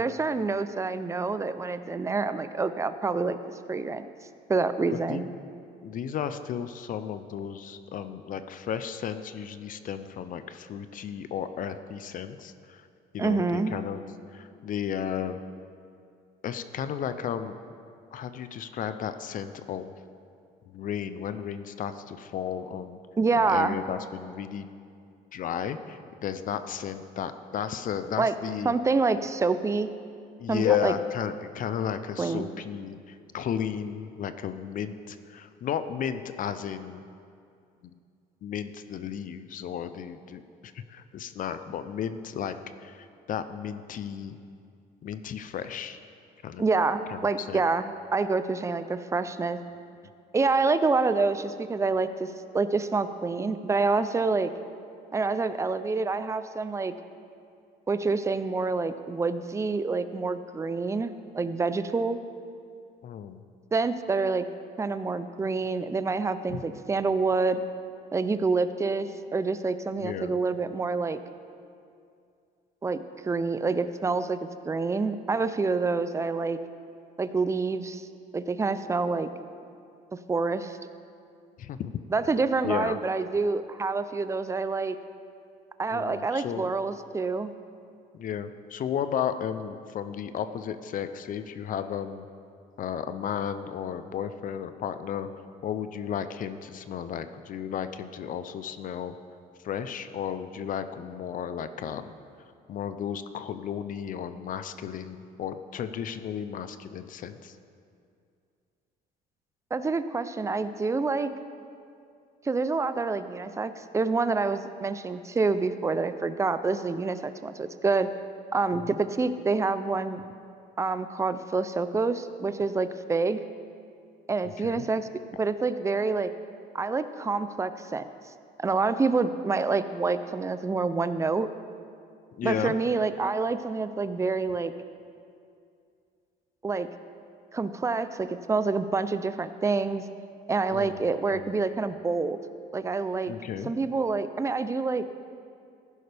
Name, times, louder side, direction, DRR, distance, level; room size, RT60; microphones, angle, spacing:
voice 1, 0.0-4.1 4.5-5.3 13.2-13.8 23.2-23.8 28.2-28.3 28.6-29.9 30.5-30.9 32.2-32.5 46.6-49.6 50.3-54.5 55.1-56.9 57.9-62.2 63.7-64.5 64.8-67.6 68.1-71.2 72.8-76.6 77.2-78.1 78.3-79.3 80.1-80.8 82.1-85.0 85.8-87.5 109.7-111.3 112.4-118.1 118.5-120.2 120.8-123.4 124.3-125.1 125.4-126.3 126.7-128.0 128.6-131.5 132.4-134.7 136.6-136.9 137.5-140.0 140.5-142.4 142.7-143.3 143.7-145.0, right 4 dB, 15° right, 11 dB, 0.5 m, -27 dB
voice 2, 4.9-5.2 5.8-12.9 13.1-14.0 14.3-15.4 16.4-17.6 18.1-19.9 20.7-23.0 23.4-24.7 25.3-28.7 30.4-37.0 37.8-37.9 38.4-44.4 45.0-46.0 46.4-46.6 47.1-47.6 63.0-63.4 66.5-66.6 70.0-70.4 81.6-81.9 82.6-83.0 85.9-86.7 88.1-92.3 92.8-95.3 95.6-99.1 99.6-102.1 102.7-107.6 124.4-124.9 132.3-132.7 140.7-141.6 143.3-143.7, left 8 dB, 50° left, 11 dB, 0.6 m, -33 dB
15.0 x 11.0 x 3.4 m, 2.4 s
cardioid pair, 110°, 17 cm